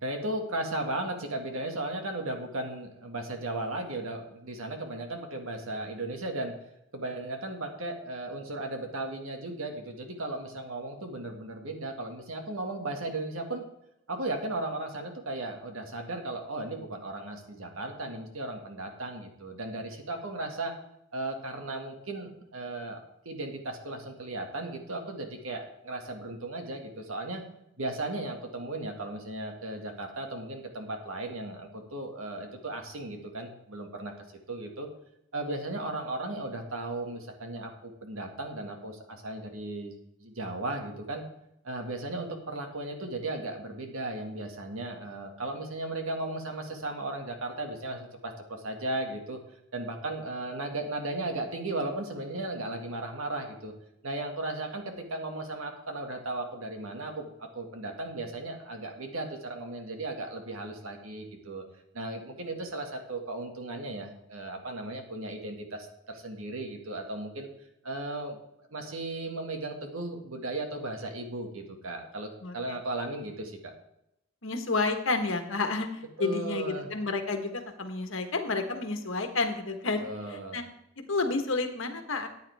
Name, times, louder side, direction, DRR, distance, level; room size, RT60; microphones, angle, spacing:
voice 1, 0.0-6.5 6.9-13.6 14.1-20.7 21.1-23.0 23.3-27.4 27.8-34.1 34.5-34.9 35.3-41.2 41.6-49.4 49.7-53.7 54.0-61.6 61.9-67.5 67.8-68.4 68.7-73.7 76.2-76.9 80.0-80.6, right 2 dB, 80° right, 4 dB, 2.0 m, -36 dB
voice 2, 72.4-72.8 74.4-80.6 81.1-82.3, left 3 dB, 70° left, 6 dB, 1.5 m, -30 dB
14.0 x 9.3 x 3.6 m, 0.81 s
head